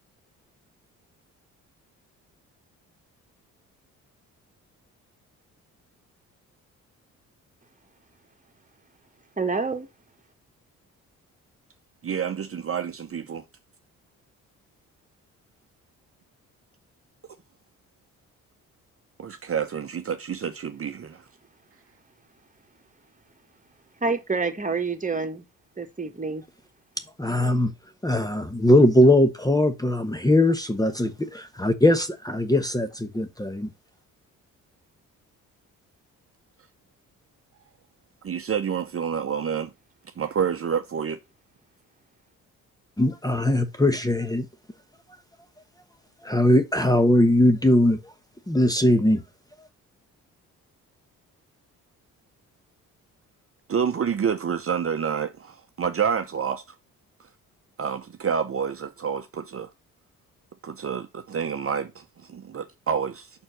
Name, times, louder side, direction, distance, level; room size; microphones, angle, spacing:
voice 1, 9.4-9.9 24.0-25.4 25.8-26.4, right 4 dB, 20° right, 1.7 m, -27 dB
voice 2, 12.0-13.4 19.2-21.2 38.2-39.7 40.2-41.2 53.7-56.6 57.8-59.7 60.6-63.3, right 7 dB, 40° right, 0.9 m, -28 dB
voice 3, 27.2-27.7 28.0-33.7 43.0-44.5 46.2-48.0 48.5-49.2, left 1 dB, 10° left, 1.1 m, -20 dB
5.7 x 4.4 x 6.4 m
supercardioid pair, 60°, 35 cm